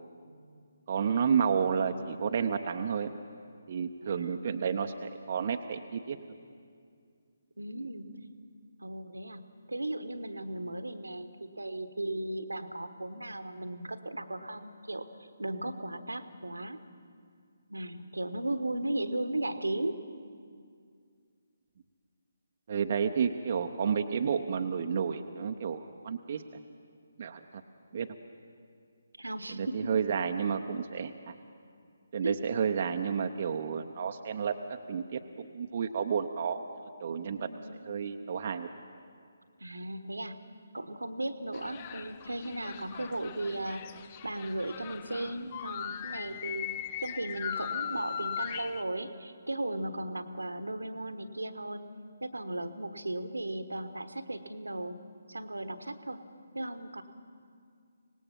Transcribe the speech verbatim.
Có nó màu là chỉ có đen và trắng thôi ạ. Thì thường những truyện đấy nó sẽ có nét vẽ chi tiết hơn. Ừm. Ồ, thế à? Thế ví dụ như mình là người mới về nè thì thì thì bạn có cuốn nào mà mình có thể đọc được không? Kiểu đừng có quá dark quá, à, kiểu nó vui vui, nó dễ thương, nó giải trí. Thời đấy thì kiểu có mấy cái bộ mà nổi nổi giống kiểu One Piece ấy, Đạo Hải Thật, biết không? Không. Chuyện đấy thì hơi dài nhưng mà cũng sẽ à, chuyện đấy sẽ hơi dài nhưng mà kiểu nó xen lẫn các tình tiết cũng vui có buồn có, nhưng mà kiểu nhân vật nó sẽ hơi tấu hài một tí. À, thế à? Cũng không biết nữa. Thôi hôm nào mà cái bộ gì à, bạn gửi cho mình xem, nhưng mà cái này thì chung thì mình cũng bỏ tiền căng lâu rồi ấy. Cái hồi mà còn đọc à, Doraemon này kia thôi. Thế còn lớn một xíu thì toàn tải sách về Kindle xong rồi đọc sách thôi, chứ không còn.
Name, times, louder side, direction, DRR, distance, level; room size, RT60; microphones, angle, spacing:
voice 1, 0.2-0.6 4.0-4.6 7.6-8.3 8.8-9.4 9.7-16.8 17.7-20.1 29.2-29.9 32.2-32.4 37.3-37.9 39.6-40.4 40.7-44.0 44.2-46.7 47.0-51.9 52.2-55.0 55.3-56.2 56.5-57.0, right 1 dB, 75° right, 10 dB, 1.3 m, -36 dB
voice 2, 0.9-3.1 3.7-6.2 22.7-26.4 27.2-27.4 27.9-28.1 29.5-31.3 32.1-34.6 34.9-36.6 37.0-37.4 37.9-38.7, right 6 dB, 40° right, 6 dB, 0.8 m, -31 dB
sound 1, 41.5-48.8, left 9 dB, 25° left, 0.7 m, -39 dB
25.0 x 19.0 x 5.9 m, 2.2 s
figure-of-eight pair, 145°, 0 cm